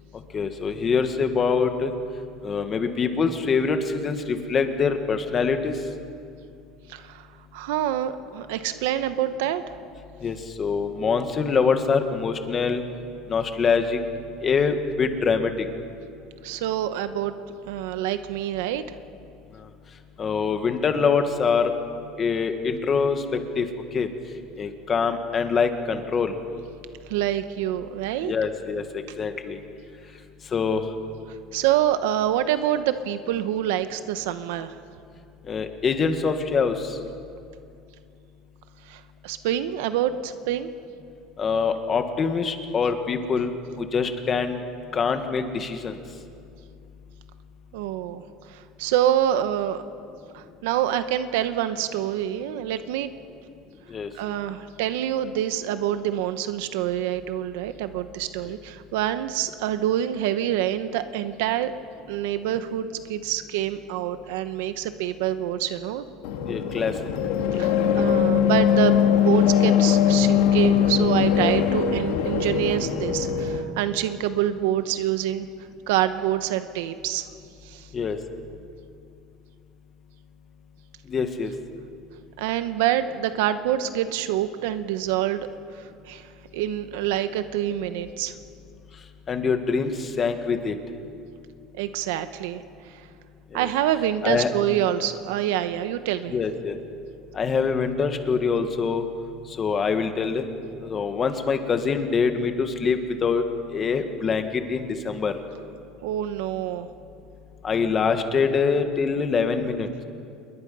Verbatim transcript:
Okay, so here's about uh, maybe people's favorite seasons reflect their personalities. Huh? Explain about that? Yes, so monsoon lovers are emotional, nostalgic, a bit dramatic. So about uh, like me, right? Uh, uh, winter lovers are uh, introspective, okay, a calm and like control. Like you, right? Yes, yes, exactly. So So uh, what about the people who likes the summer? uh, agents of chaos, Spring, about spring? uh, optimists or people who just can can't make decisions. Oh, so uh, now I can tell one story. Let me Yes. uh, tell you this about the monsoon story I told, right? About the story. Once uh, during heavy rain, the entire neighborhood's kids came out and makes a paper boats, you know. Yeah, classic. Uh, but the boats kept s- sinking, so I tried to en- engineer this unsinkable boats using cardboards and tapes. Yes, yes, yes. And but the cardboards get soaked and dissolved in like a three minutes. And your dreams sank with it. Exactly. I Yes, have a winter I story also. Uh, yeah, yeah. You tell me. yes, yes. I have a winter story also, so I will tell. So once my cousin dared me to sleep without a blanket in December. Oh no. I lasted uh, till eleven minutes.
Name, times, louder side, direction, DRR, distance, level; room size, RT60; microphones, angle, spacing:
voice 1, 0.3-1.9 2.4-5.7 10.2-12.8 13.3-14.0 14.4-15.7 20.2-21.7 22.2-23.7 23.9-24.1 24.6-26.4 28.2-29.6 30.5-30.8 35.5-37.0 41.4-44.6 44.9-46.0 53.9-54.1 66.4-66.9 77.9-78.2 81.1-81.5 89.3-90.8 93.5-93.7 94.2-94.5 96.3-96.8 97.3-99.1 99.6-100.4 100.8-103.4 103.7-105.3 107.6-109.9, left 5 dB, 25° left, 7 dB, 1.6 m, -24 dB
voice 2, 6.9-7.3 7.5-9.7 16.4-17.3 17.7-18.8 27.1-28.3 31.3-34.7 38.8-40.7 47.7-49.8 50.3-53.1 54.1-61.7 62.1-66.1 67.6-75.5 75.9-77.3 77.6-77.9 82.4-85.5 85.7-88.3 91.8-93.1 93.5-96.3 106.0-106.9, right 11 dB, 90° right, 10 dB, 1.0 m, -26 dB
sound 1, 66.2-73.6, left 9 dB, 85° left, 2.0 m, -21 dB
28.0 x 22.0 x 5.5 m, 2.5 s
cardioid pair, 155°, 0 cm